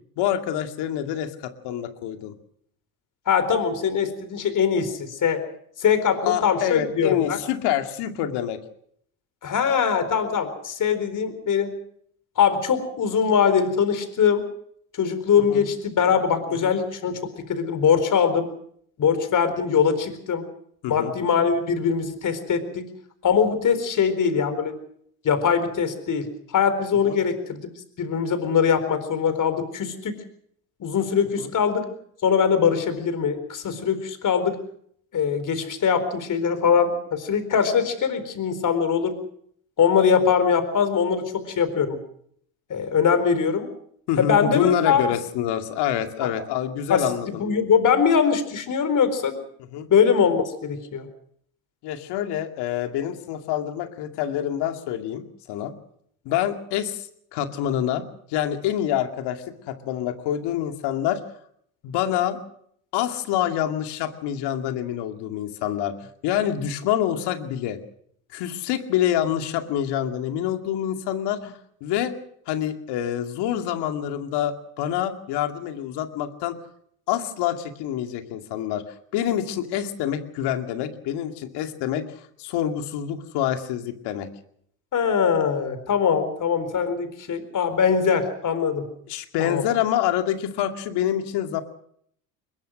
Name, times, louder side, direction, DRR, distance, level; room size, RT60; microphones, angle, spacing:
voice 1, 0.2-2.3 6.2-8.6 15.5-15.6 16.5-16.7 20.8-21.1 27.0-27.2 31.4-31.5 44.1-47.4 49.7-49.9 51.8-55.7 56.3-58.0 58.3-61.2 61.8-62.4 62.9-65.9 66.2-67.8 68.3-72.1 72.5-76.5 77.1-84.3 89.1-91.6, left 10 dB, 70° left, 7 dB, 2.3 m, -26 dB
voice 2, 3.3-5.4 5.8-7.4 9.4-11.7 12.4-14.4 15.0-17.2 17.5-18.5 19.0-20.4 20.9-22.9 23.2-24.7 25.2-26.3 26.5-27.7 28.0-30.2 30.8-31.9 32.2-34.6 35.1-39.2 39.8-42.0 42.7-43.7 44.2-45.0 46.2-46.3 46.9-49.4 49.9-51.1 84.9-88.8 89.4-89.6, left 7 dB, 45° left, 10 dB, 4.2 m, -22 dB
21.5 x 20.5 x 6.3 m, 0.66 s
supercardioid pair, 75°, 42 cm